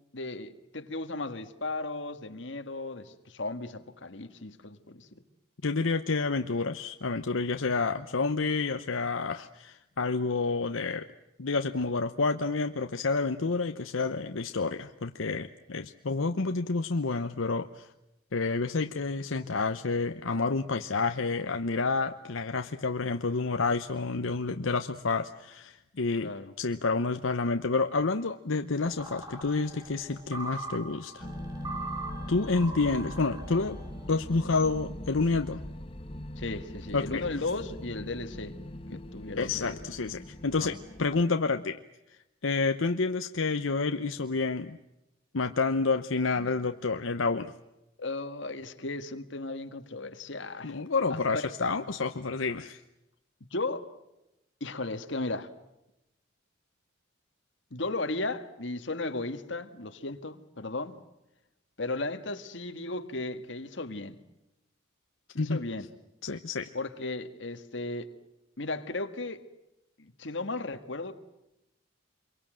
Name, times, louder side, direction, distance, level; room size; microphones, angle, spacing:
voice 1, 0.1-5.1 26.2-26.5 36.4-38.6 38.9-39.8 40.5-40.8 48.0-50.8 51.1-51.5 53.5-54.0 54.6-55.5 57.7-61.0 61.8-64.2 65.3-65.9 66.7-68.1 68.6-69.4 70.0-71.2, left 2 dB, 65° left, 1.8 m, -35 dB
voice 2, 5.6-11.1 11.4-17.9 18.3-26.3 26.6-31.3 32.3-33.8 34.1-35.6 36.9-37.2 39.4-41.8 42.4-44.8 45.3-47.5 50.6-52.8 65.4-65.6 66.2-66.7, left 3 dB, 85° left, 0.9 m, -29 dB
sound 1, 28.8-34.1, right 3 dB, 20° right, 3.4 m, -41 dB
sound 2, 31.2-41.2, left 1 dB, 30° left, 1.2 m, -41 dB
27.0 x 23.0 x 7.7 m
head